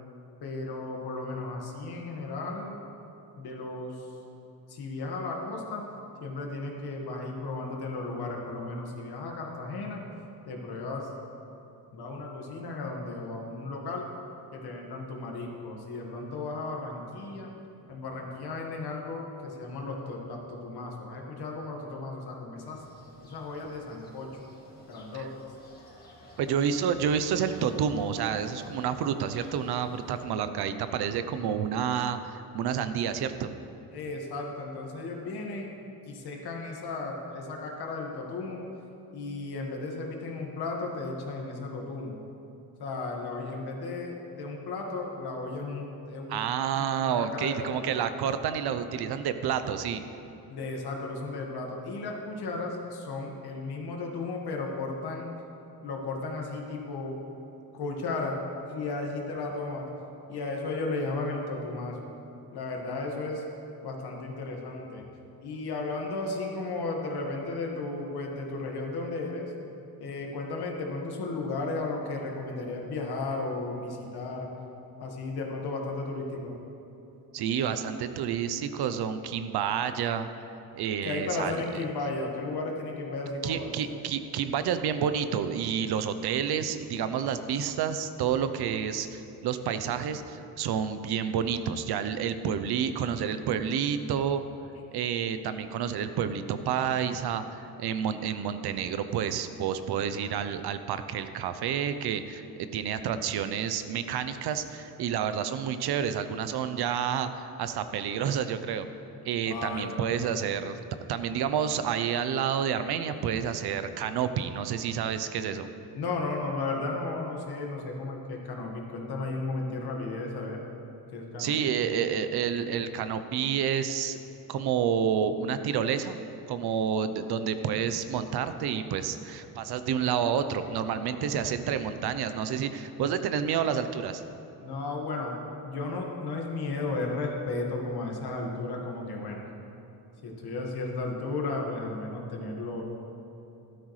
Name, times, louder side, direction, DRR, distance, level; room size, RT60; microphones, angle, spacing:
voice 1, 0.4-2.8 3.4-4.1 4.7-5.8 6.2-10.0 10.5-11.1 11.9-14.1 14.5-17.5 17.9-22.8 23.2-24.4 24.9-25.3 33.9-35.8 36.0-38.6 39.1-42.1 42.8-46.4 46.7-48.0 50.5-55.3 55.8-57.2 57.7-58.4 58.7-59.9 60.3-62.0 62.5-63.4 63.8-65.0 65.4-69.5 70.0-74.5 75.0-76.6 81.0-83.9 109.4-110.1 115.9-120.6 121.1-121.5 134.6-135.4 135.6-139.5 140.2-142.8, left 3 dB, 85° left, 0 dB, 1.7 m, -34 dB
sound 1, 22.5-30.2, equal, 25° left, 2.2 m, -51 dB
voice 2, 26.4-33.5 46.3-50.0 77.3-80.3 80.7-81.8 83.4-94.4 94.9-108.9 109.2-110.8 111.1-115.7 121.4-124.2 124.5-126.2 126.5-134.2, right 8 dB, 85° right, 10 dB, 0.7 m, -29 dB
13.0 x 12.0 x 3.2 m, 2.9 s
cardioid pair, 130°, 37 cm